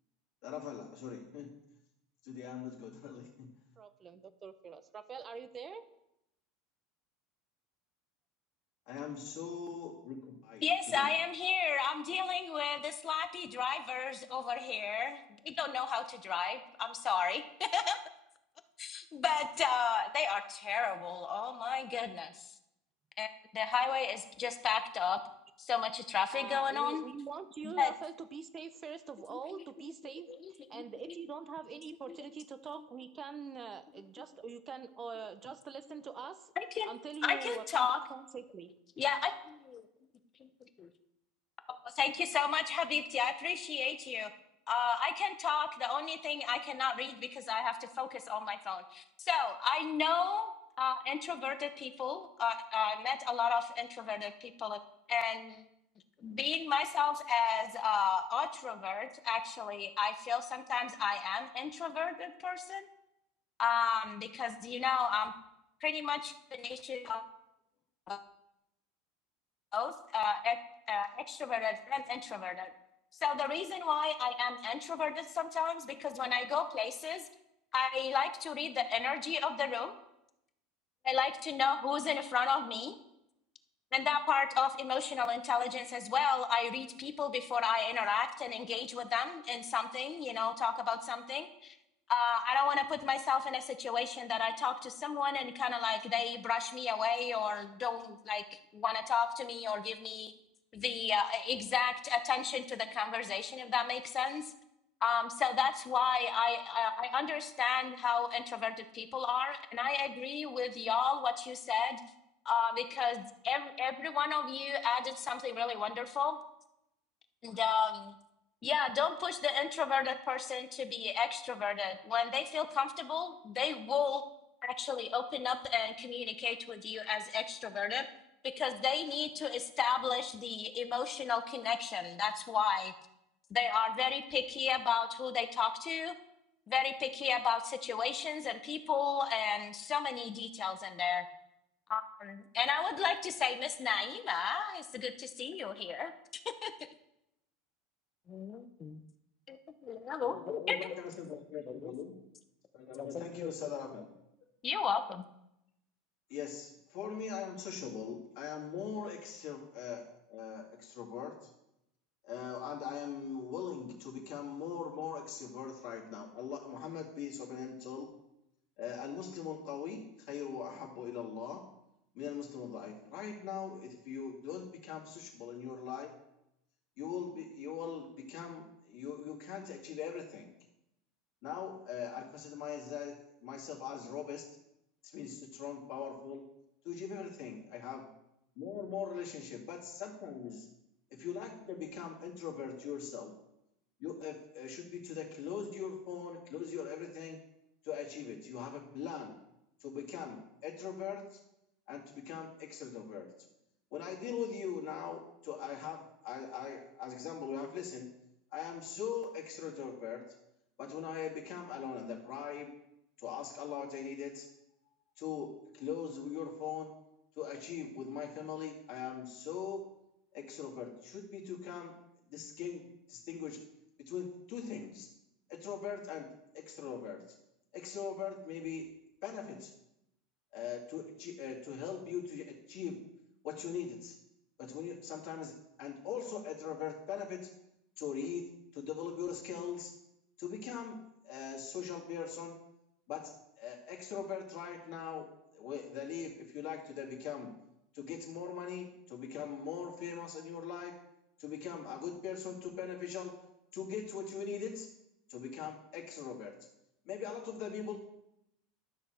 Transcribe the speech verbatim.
Rafael, sorry. Today I'm not good really. Problem, Doctor Firas. Rafael, are you there? I am so Yes, I am here. I'm dealing with the sloppy drivers over here. They don't know how to drive. I'm sorry. But uh, they are terrible. Oh my goodness. And the highway is just packed up. So much traffic going uh, on. We, we want you, but... Rafael, to be safe first of all, to be safe. And if you don't have any opportunity to talk, we can uh, just you can uh, just listen to us I can, until you I can talk safely. Yeah. I... Oh, thank you so much, Habibti. I appreciate you. Uh, I can talk. The only thing I cannot read because I have to focus on my phone. So I know uh, introverted people. Uh, I met a lot of introverted people, and being myself as an uh, introvert, actually, I feel sometimes I am an introverted person um, because, you know, I'm pretty much the nature of both uh, uh, extroverted and introverted. So the reason why I am introverted sometimes, because when I go places, I like to read the energy of the room. I like to know who's in front of me. And that part of emotional intelligence as well. I read people before I interact and engage with them in something, you know, talk about something. Uh, I don't want to put myself in a situation that I talk to someone and kind of like they brush me away or don't like want to talk to me or give me the uh, exact attention to the conversation, if that makes sense. Um, so that's why I, I understand how introverted people are. And I agree with y'all what you said, uh, because every, every one of you added something really wonderful. And um, yeah, don't push the introverted person to be extroverted. When they feel comfortable, they will actually open up and communicate with you as extroverted because they need to establish the emotional connection. That's why they are very picky about who they talk to, very picky about situations and people, and so many details in there. Um, and I would like to say, Miss Naima, it's good to see you here. Hello. Thank you, Salam. You're welcome. Yes, for me, I am sociable. I am more extro uh, uh, extrovert, uh, and I am willing to become more more extrovert right now. Allah, Muhammad peace upon him told, المسلم القوي خير وأحب إلى الله من المسلم الضعيف. Right now, if you don't become sociable in your life, you will be you will become you you can't achieve everything. Now uh, I consider myself myself as robust. It means strong, powerful to achieve everything. I have more and more relationship, but sometimes if you like to become introvert yourself, you uh, should be to the close your phone, close your everything to achieve it. You have a plan to become introvert and to become extrovert. When I deal with you now, to I have I, I as example we have listened. I am so extrovert, but when I become alone in the private to ask Allah what I needed, to close your phone, to achieve with my family, I am so extrovert. Should be to come distinguish between two things: introvert and extrovert. Extrovert maybe benefits uh, to uh, to help you to achieve what you needed, but when you sometimes and also introvert benefits to read, to develop your skills, to become a social person. But uh, extrovert right now, they live, if you like, to they become to get more money, to become more famous in your life, to become a good person, to beneficial, to get what you needed, to become extrovert. Maybe a lot of the people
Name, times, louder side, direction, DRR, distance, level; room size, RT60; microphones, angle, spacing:
voice 1, 0.4-1.5 2.2-3.5 8.9-11.1 150.2-152.1 152.7-154.1 156.3-161.5 162.2-168.1 168.8-171.7 172.1-176.1 177.0-180.5 181.4-184.5 185.1-186.4 186.8-188.1 188.6-190.7 191.1-193.3 194.0-197.4 197.8-199.4 199.8-201.4 201.9-203.3 203.9-208.1 208.5-210.2 210.8-212.7 213.2-214.5 215.2-216.9 217.4-219.9 220.3-221.9 222.3-223.6 224.1-225.1 225.5-226.3 226.5-227.2 227.7-228.9 229.2-229.7 230.5-233.0 233.4-234.2 234.6-237.5 238.0-239.9 240.4-242.6 243.1-245.3 245.5-247.6 247.9-251.0 251.4-253.4 253.7-254.9 255.3-256.5 257.1-258.0, left 8 dB, 60° left, -2 dB, 2.0 m, -41 dB
voice 2, 3.8-5.8 26.3-36.4 36.9-38.7, right 6 dB, 30° right, 13 dB, 0.7 m, -45 dB
voice 3, 10.6-18.0 18.8-22.4 23.2-25.2 25.6-27.0 27.6-27.9 30.4-30.8 32.1-32.2 36.6-36.9 37.2-38.0 39.0-39.9 40.4-40.5 40.8-40.9 42.0-44.3 44.7-54.8 55.1-55.6 56.2-62.9 63.6-65.3 65.8-67.2 68.1-68.2 69.7-70.6 70.9-72.7 73.2-77.2 77.7-80.0 81.0-83.0 83.9-91.7 92.1-100.3 100.7-104.5 105.0-112.0 112.5-116.4 117.4-118.1 118.6-124.2 124.6-128.0 128.6-132.9 133.5-136.1 136.7-141.2 141.9-146.7 149.9-150.8 151.3-151.4 151.7-151.9 153.0-153.9 154.6-155.3, left 7 dB, 30° left, 11 dB, 0.8 m, -33 dB
12.0 x 6.2 x 4.5 m, 0.83 s
supercardioid pair, 120°, 0 cm